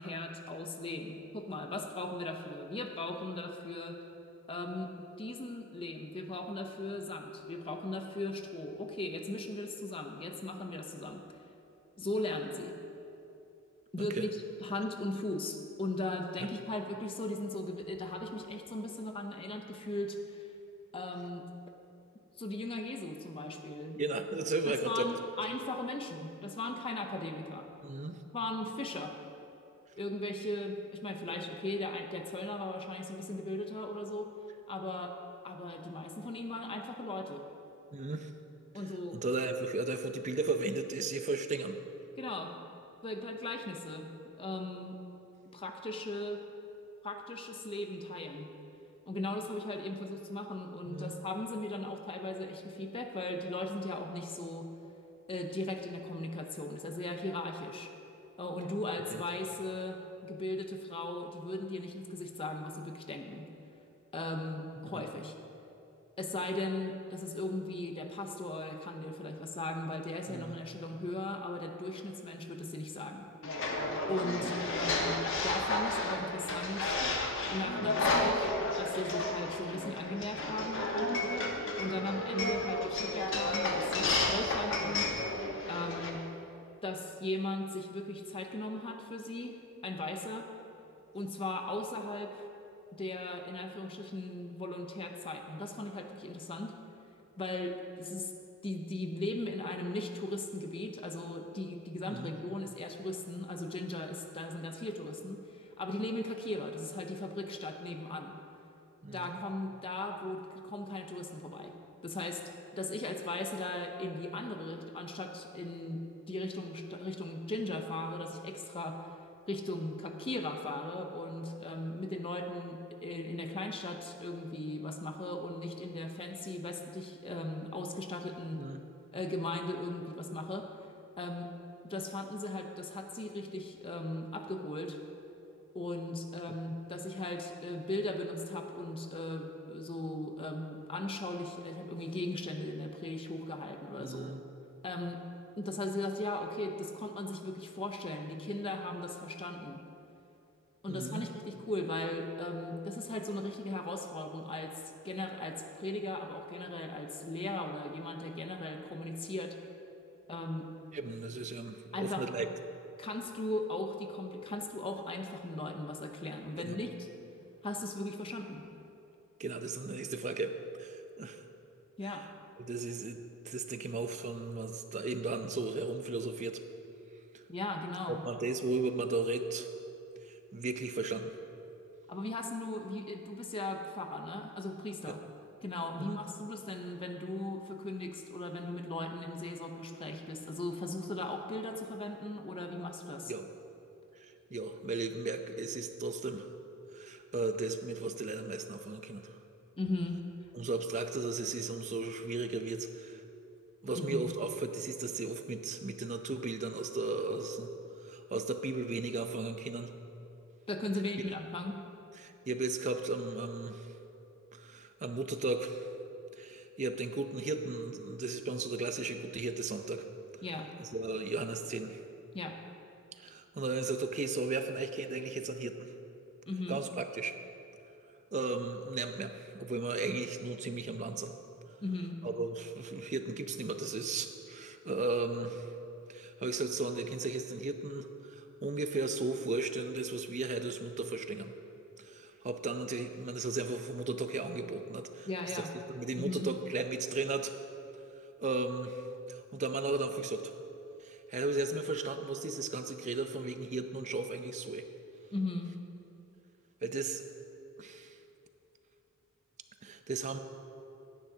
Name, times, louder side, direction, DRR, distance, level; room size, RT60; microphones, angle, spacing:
voice 1, 0.0-4.0 4.5-4.9 5.2-11.2 12.0-12.8 13.9-14.3 14.6-20.5 20.9-21.4 22.4-24.0 24.6-27.7 28.3-29.2 30.0-34.3 34.7-35.1 35.4-37.4 38.7-39.2 42.2-42.5 43.0-44.1 44.4-45.0 45.5-46.4 47.0-48.5 49.1-54.7 55.3-57.9 58.4-63.5 64.1-65.3 66.2-73.3 74.1-75.2 75.4-76.9 77.5-81.2 81.8-85.1 85.7-86.2 86.8-90.5 91.1-92.5 92.9-96.7 97.4-98.3 98.6-108.4 109.1-111.8 112.0-112.4 112.7-119.1 119.5-128.7 129.1-130.7 131.2-131.5 131.8-135.0 135.7-144.3 144.8-145.2 145.6-149.8 150.8-159.5 160.3-160.7 161.9-162.3 163.0-167.1 167.6-168.7 172.0-172.3 177.5-178.3 182.1-185.2 185.6-193.3 199.8-200.2 203.9-204.3 210.7-211.7 220.4-220.7 222.3-222.6 226.5-226.8 231.8-232.2 245.3-245.7 246.2-246.5 255.3-255.7, left 2 dB, 25° left, 5 dB, 0.6 m, -38 dB
voice 2, 14.0-14.3 16.4-16.5 24.0-25.1 27.8-28.2 37.9-38.3 39.1-41.8 50.9-51.2 59.1-59.2 64.9-65.0 70.3-70.6 102.0-102.4 109.0-109.4 128.5-128.8 144.0-144.4 150.9-151.2 160.9-162.5 166.6-166.8 169.4-171.4 172.6-173.2 173.4-176.6 178.1-179.7 180.3-181.4 186.0-186.2 193.3-193.5 194.5-196.5 196.9-199.4 200.5-203.2 203.8-207.7 208.0-209.9 212.2-213.9 214.5-215.9 216.4-220.0 220.8-222.0 223.2-225.9 226.7-227.3 228.3-231.3 232.2-235.7 236.1-241.5 242.0-245.3 245.5-245.6 245.9-247.5 248.4-249.0 249.3-250.5 251.0-254.9 256.8-257.2 257.8-258.2 259.8-260.4, right 3 dB, 35° right, 8 dB, 0.5 m, -35 dB
sound 1, 73.4-86.1, left 2 dB, 65° left, 1.2 m, -32 dB
16.0 x 10.0 x 2.8 m, 2.9 s
head